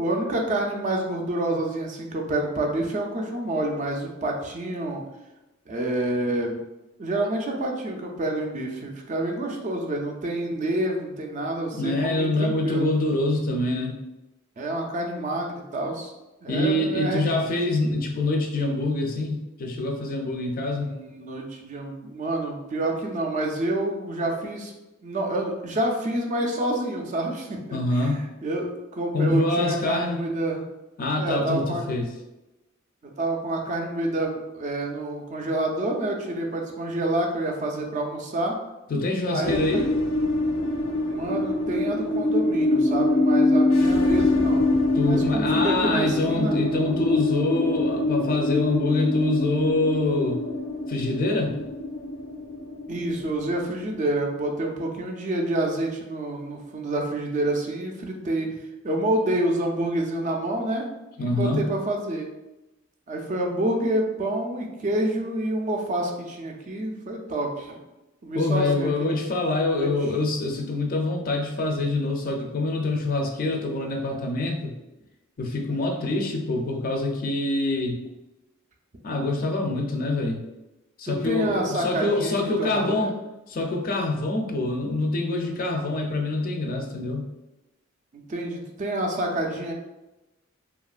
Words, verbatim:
A única carne mais gordurosa assim que eu pego para bife é o coxo mole, mas o patinho, é, geralmente é patinho que eu pego em bife. Fica bem gostoso, velho. Não tem nervo, não tem nada, você É, come ele não é muito tranquilo. gorduroso também, né? É uma carne magra e tal. E, É, e tu já é fez, tipo, noite de hambúrguer, assim? Já chegou a fazer hambúrguer em casa? noite de... Mano, pior que não, mas eu já fiz. Não, eu já fiz, mas sozinho, sabe? Aham. Eu, comprei, eu Comprou tinha as a carne carnes. moída. Ah, É, eu tá, tu, tava com tu a, fez. eu tava com a carne moída é, no congelador, né? Eu tirei pra descongelar, que eu ia fazer pra almoçar. Tu tem churrasqueira Aí, aí? mano, tem a do condomínio, sabe? Mas a minha mesmo não. Tu, Mas ma- como fica aqui na ah, então, esquina, então tu usou, pra fazer o hambúrguer, tu usou frigideira? isso, eu usei a frigideira. Botei um pouquinho de, de azeite no, no fundo da frigideira assim e fritei. Eu moldei os hambúrguerzinhos na mão, né? E botei Aham. pra fazer. Aí foi hambúrguer, pão e queijo e um alface que tinha aqui. Foi top. Comi Pô, velho, sozinho eu vou te aqui. falar, eu, eu, eu, eu sinto muita vontade de fazer de novo, só que como eu não tenho churrasqueira, eu tô morando em apartamento, eu fico mó triste, pô, por causa que. Ah, eu gostava muito, né, velho? Só Tu que tem a o, só que o, sacadinha só que de o carvão. carvão, só que o carvão, pô, não, não tem gosto de carvão, aí pra mim não tem graça, entendeu? Entende? Tu tem a sacadinha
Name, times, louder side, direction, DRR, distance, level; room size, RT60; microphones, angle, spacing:
voice 1, 0.0-5.0 5.7-6.5 7.0-12.9 14.6-16.1 16.4-17.2 20.8-24.7 25.0-30.6 31.2-31.8 33.2-38.6 39.3-39.8 41.1-44.8 45.1-46.6 52.9-58.5 58.8-60.9 61.2-62.3 63.1-67.8 68.2-68.9 75.7-76.1 81.1-83.1 88.1-89.7, right 1 dB, 35° right, 1 dB, 0.4 m, -28 dB
voice 2, 11.7-14.0 16.5-21.0 27.7-28.2 29.1-30.2 31.0-32.1 38.9-39.9 44.9-50.4 50.9-51.6 61.2-61.7 68.3-74.7 75.4-78.0 79.0-80.4 81.0-83.1 83.5-87.3, left 2 dB, 45° left, 2 dB, 0.4 m, -25 dB
sound 1, 39.4-54.1, left 2 dB, 90° left, 0.6 m, -24 dB
2.9 x 2.3 x 2.4 m, 0.99 s
head